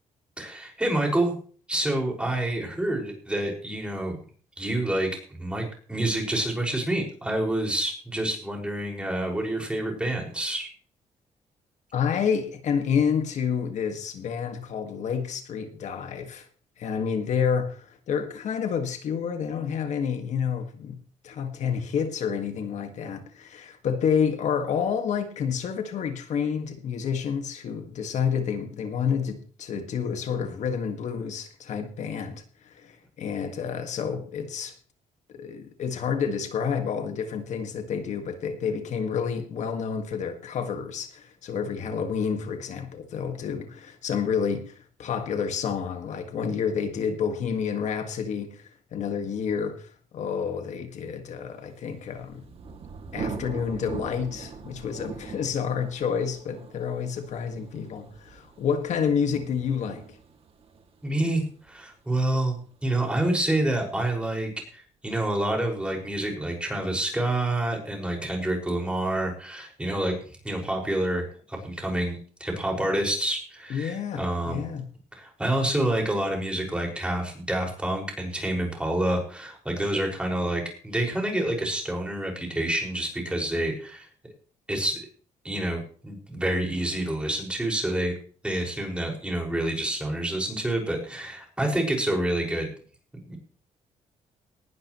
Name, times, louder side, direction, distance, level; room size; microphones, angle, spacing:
voice 1, 0.4-1.3 1.7-4.2 4.6-5.1 5.4-10.7 61.0-70.1 70.4-74.7 75.1-84.3 84.7-85.1 85.4-88.1 88.4-92.7 93.3-93.4, right 1 dB, 10° right, 5.7 m, -28 dB
voice 2, 11.9-16.5 16.8-21.0 21.2-34.7 35.3-52.4 53.1-60.0 73.7-74.9, left 7 dB, 65° left, 1.9 m, -29 dB
Thunder, 51.8-63.4, right 5 dB, 50° right, 2.5 m, -42 dB
19.0 x 12.0 x 3.2 m
cardioid pair, 135°, 13 cm